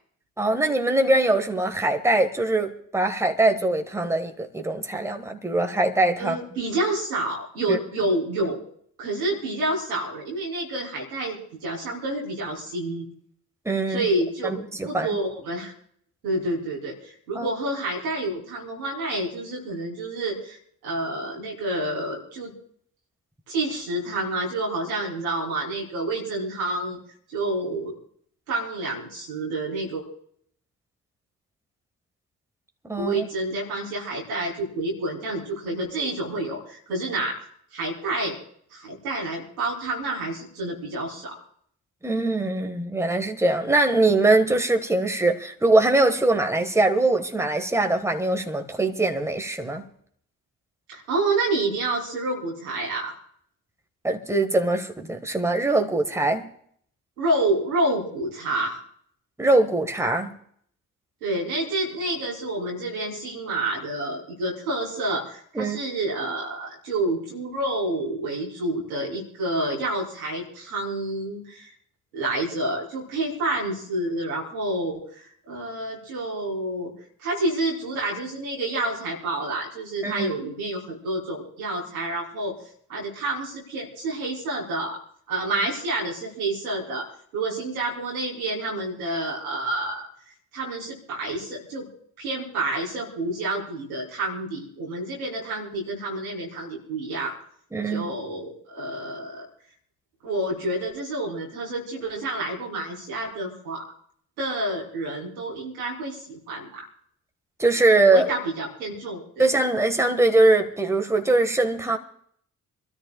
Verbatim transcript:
哦，那你们那边有什么海带，就是把海带作为汤的一个一种材料吗？比如说海带汤。嗯，比较少，有有有，可是比较少了，因为那个海带比较相对会比较腥，所嗯，以就不喜不欢。多。我们对对对对，如果哦，喝海带有汤的话，那也就是可能就是呃那个就鸡池汤啊，就好像你知道吗？那个味噌汤就放两匙的那个味哦，噌，再放一些海带，就滚一滚，这样子就可以喝。这一种会有，可是拿海带海带来煲汤，那还是真的比较少。嗯，原来是这样。那你们就是平时如果还没有去过马来西亚，如果我去马来西亚的话，你有什么推荐的美食吗？哦，那你一定要吃肉骨茶呀，呃，这怎么说？什么热骨材、肉肉骨茶。肉骨茶？对，那这那个是我们这边新马的一个特色，它嗯，是呃就猪肉为主的一个药材汤来着，就配饭吃，然后呃就它其实主打就是那个药材包啦，就是它有里面有很多种药材，然后它的汤是偏是黑色的，呃马来西亚的是黑色的，如果新加坡那边他们的呃。他们是白色，就偏白色胡椒底的汤底。我们这边的汤底跟他们那边汤底不一样，就嗯，呃，我觉得这是我们的特色。基本上来过马来西亚的话的人都应该会喜欢吧，就是味道比较偏重，对。就相相对就是比如说就是参汤。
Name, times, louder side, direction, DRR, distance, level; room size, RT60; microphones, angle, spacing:
voice 1, 0.4-6.4 7.7-7.8 13.7-14.1 14.4-15.1 17.4-17.5 32.8-33.3 42.0-49.8 54.0-56.5 59.4-60.3 65.6-65.8 80.0-80.3 97.7-98.1 107.6-108.3 109.4-112.0, right 2 dB, 5° right, 5 dB, 1.7 m, -22 dB
voice 2, 6.2-8.6 9.0-13.1 13.9-14.5 14.8-15.7 16.2-22.5 23.5-27.0 27.3-27.9 28.5-30.0 33.0-37.3 37.7-38.4 38.7-41.4 50.9-53.1 57.2-58.8 61.2-71.7 72.1-76.9 77.2-82.5 82.9-85.0 85.3-87.1 87.3-90.1 90.5-91.9 92.2-97.4 97.8-99.5 100.2-103.9 104.4-106.8 108.1-109.5, right 2 dB, 90° right, -3 dB, 3.5 m, -28 dB
27.0 x 13.5 x 2.4 m, 0.63 s
hypercardioid pair, 40°, 42 cm